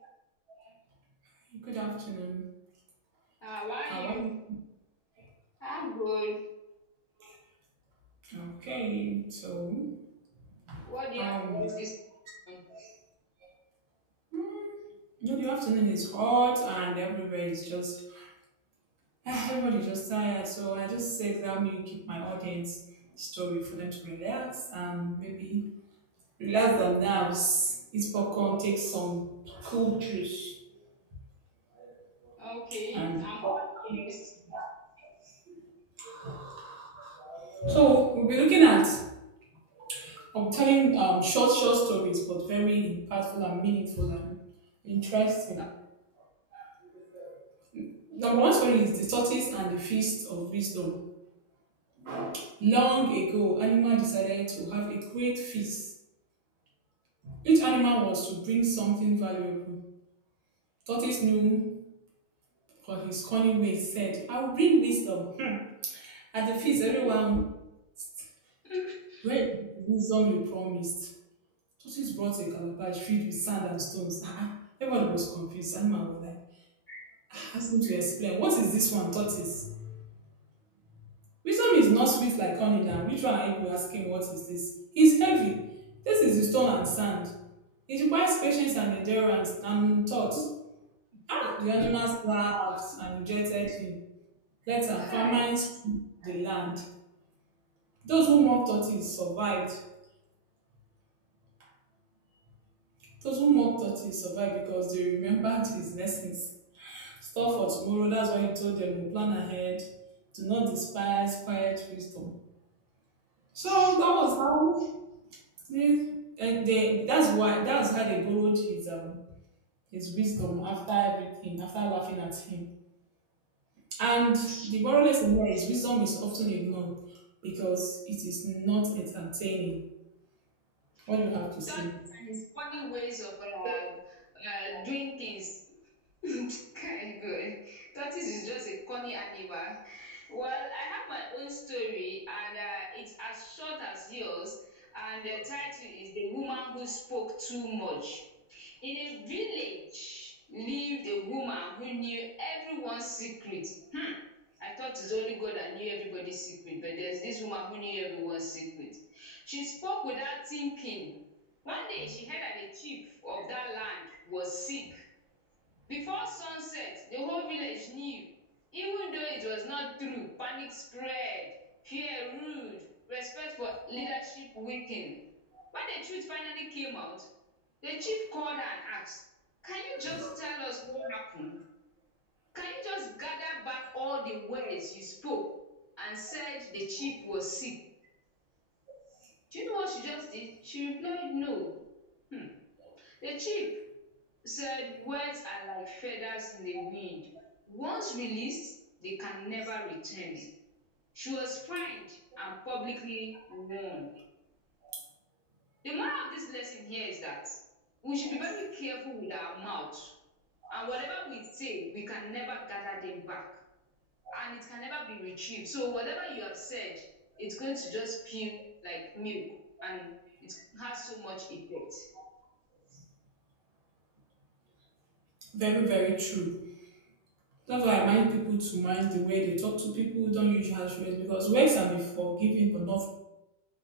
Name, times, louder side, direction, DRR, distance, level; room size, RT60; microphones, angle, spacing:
voice 1, 1.5-2.5 3.9-4.6 7.2-7.3 8.3-10.0 10.7-10.8 11.2-11.6 12.7-12.9 14.3-14.8 15.2-18.3 19.2-22.8 23.2-25.7 26.4-30.8 31.8-31.9 32.9-33.2 34.5-34.6 35.5-35.6 36.0-39.1 39.8-44.4 44.8-45.6 46.5-46.7 47.1-47.3 47.7-51.1 52.0-55.9 57.2-59.8 60.9-61.9 62.9-67.4 69.2-71.1 71.8-76.3 77.3-79.9 81.4-85.7 86.1-87.3 87.9-90.4 91.3-94.0 94.7-96.0 96.2-96.8 98.0-99.8 103.2-106.4 106.8-109.9 110.3-112.4 113.5-114.9 115.7-116.1 116.4-119.2 119.9-122.7 124.0-127.0 127.4-129.8 131.1-132.0 132.7-132.8 140.5-140.6 174.0-174.1 180.1-180.3 210.7-210.8 214.3-214.4 225.5-226.7 227.7-233.1, right 4 dB, 80° right, -2 dB, 1.6 m, -28 dB
voice 2, 3.4-4.3 5.6-6.4 10.8-11.9 12.5-12.6 32.4-34.3 66.6-67.1 68.6-69.3 76.9-77.0 90.3-90.4 93.6-93.7 95.0-95.4 113.7-113.9 124.5-124.7 131.7-135.8 136.2-148.2 148.5-154.2 154.6-161.1 161.6-165.0 165.9-168.2 168.7-171.5 171.8-172.8 173.1-175.1 175.7-177.3 177.8-179.2 179.6-181.6 182.5-185.4 186.0-187.7 189.5-191.7 192.3-192.5 193.0-193.7 194.4-197.2 197.7-198.7 199.0-200.4 201.1-204.1 205.8-207.6 208.0-210.1 210.7-213.4 214.3-217.0 217.4-219.4 219.8-220.1 220.4-222.0, equal, 40° left, -9 dB, 0.9 m, -38 dB
3.6 x 2.1 x 2.7 m, 0.92 s
omnidirectional pair, 2.2 m